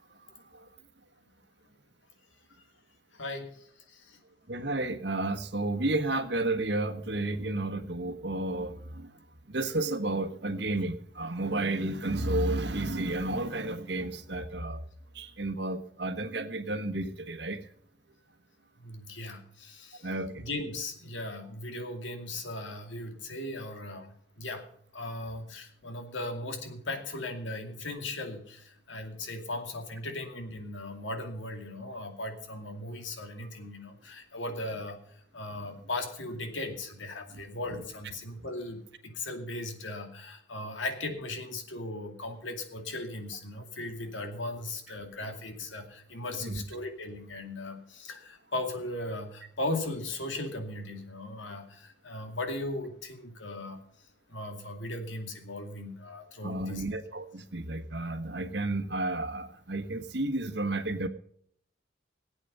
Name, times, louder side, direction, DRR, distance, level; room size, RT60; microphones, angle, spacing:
voice 1, 3.1-4.2 18.8-24.7 24.9-53.8 54.3-56.8, left 2 dB, 85° left, 5 dB, 2.4 m, -38 dB
voice 2, 4.5-9.1 9.5-14.8 15.1-17.6 20.0-20.4 46.4-46.6 56.4-61.1, right 2 dB, 65° right, 10 dB, 1.3 m, -32 dB
17.0 x 8.7 x 5.5 m, 0.65 s
head